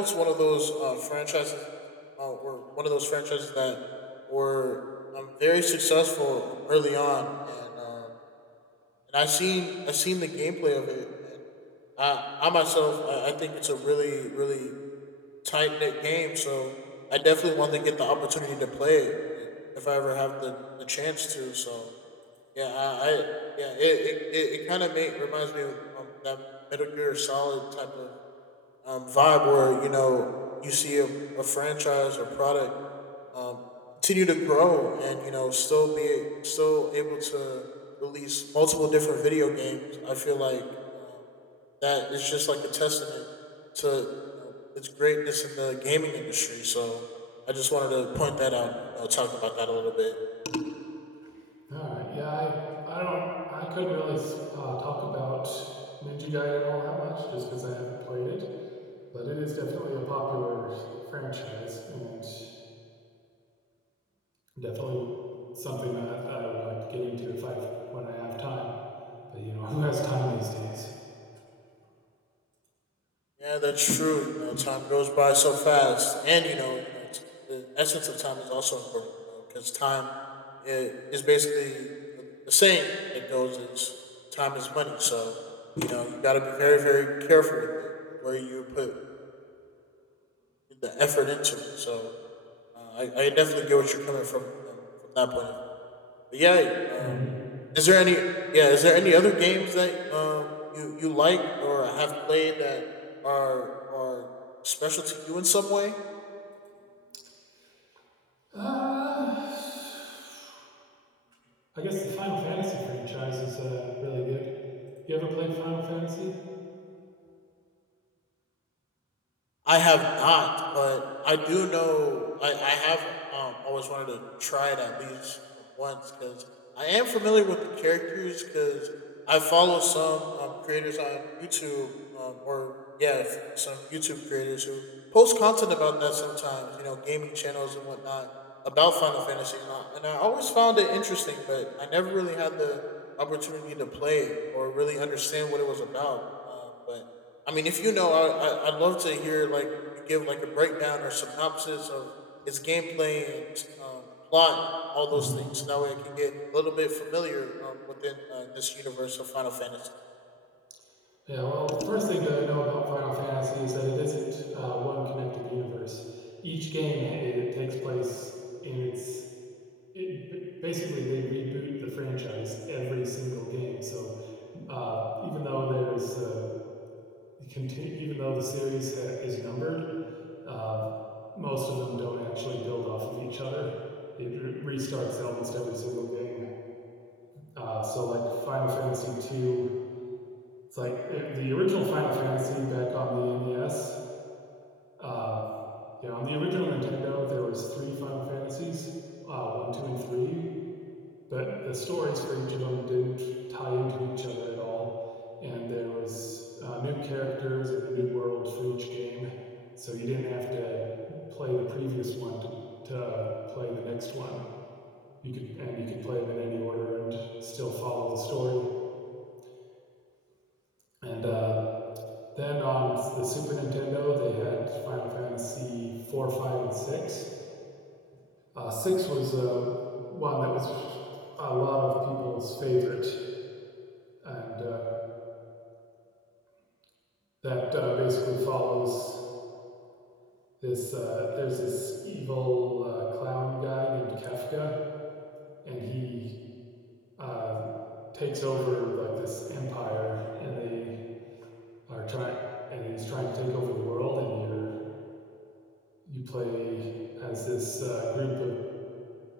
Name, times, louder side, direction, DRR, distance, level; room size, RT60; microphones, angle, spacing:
voice 1, 0.0-1.6 2.2-3.8 4.3-4.8 5.1-8.1 9.1-11.4 12.0-14.7 15.4-16.7 17.1-19.5 19.8-20.5 20.9-21.9 22.6-23.3 23.6-26.4 26.7-28.1 28.8-30.3 30.6-31.1 31.3-32.7 33.3-33.6 34.0-37.6 38.0-40.6 40.9-41.2 41.8-43.2 43.8-44.1 44.4-44.5 45.0-47.0 47.5-50.1 50.5-50.6 73.4-77.1 77.5-80.1 80.6-81.9 82.5-82.9 83.3-83.9 84.3-85.4 85.8-87.9 88.2-88.9 90.8-92.1 92.7-94.8 95.1-95.5 96.3-97.2 97.7-98.2 98.5-102.8 103.2-104.3 104.6-105.9 119.7-120.5 120.7-125.4 125.8-126.4 126.8-127.6 127.8-128.8 129.3-131.9 132.1-132.7 133.0-133.2 133.6-134.8 135.1-138.3 138.6-142.8 143.2-147.0 147.5-149.6 150.1-152.1 152.5-153.4 153.8-154.0 154.3-157.7 158.0-159.8, left 2 dB, 35° left, 6 dB, 1.5 m, -26 dB
voice 2, 51.7-52.6 52.9-55.7 56.0-58.4 59.1-62.5 64.6-65.1 65.6-67.6 67.9-68.7 69.3-70.9 97.0-97.4 108.5-110.6 111.7-114.5 115.1-116.3 155.1-155.5 161.3-168.3 168.6-169.3 169.9-176.4 177.5-179.8 180.4-180.9 181.3-183.7 184.2-186.5 187.6-189.7 190.7-194.0 195.0-195.4 196.0-198.9 199.2-200.5 201.3-204.9 205.4-209.4 209.8-212.5 212.8-214.4 215.2-218.7 221.0-221.6 222.4-227.3 228.5-229.7 230.1-231.0 231.4-233.2 234.2-234.9 237.4-239.2 240.6-244.8 245.6-246.3 247.2-247.7 248.1-251.0 251.9-252.4 252.7-254.8 256.1-258.5, equal, 20° right, -1 dB, 6.3 m, -31 dB
21.5 x 21.0 x 9.5 m, 2.7 s
head